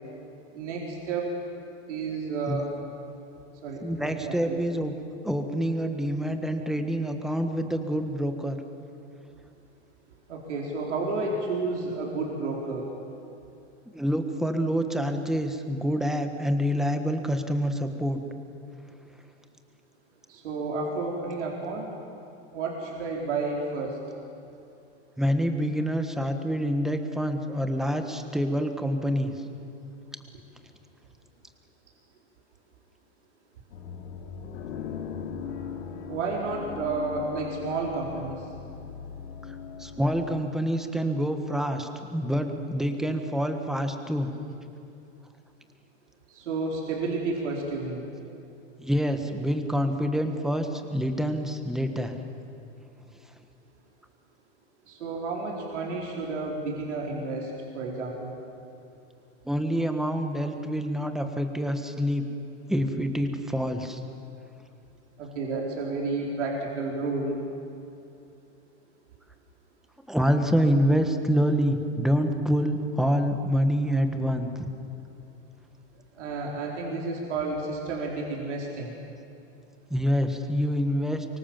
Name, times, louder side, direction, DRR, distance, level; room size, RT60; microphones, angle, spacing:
voice 1, 0.5-1.4 1.9-2.7 3.6-3.8 4.2-4.6 10.3-12.9 20.3-21.9 22.5-24.0 36.1-38.4 46.3-48.1 54.9-58.3 65.2-67.4 76.1-79.0, right 3 dB, 85° right, -1 dB, 4.7 m, -31 dB
voice 2, 3.8-8.6 13.9-18.2 25.2-29.4 39.5-44.3 48.8-52.1 59.4-62.2 62.7-64.0 70.1-74.7 79.9-81.2, equal, ahead, 6 dB, 1.4 m, -27 dB
sound 1, 33.7-40.3, left 6 dB, 75° left, 2.8 m, -39 dB
25.0 x 24.0 x 7.4 m, 2.7 s
supercardioid pair, 150°, 34 cm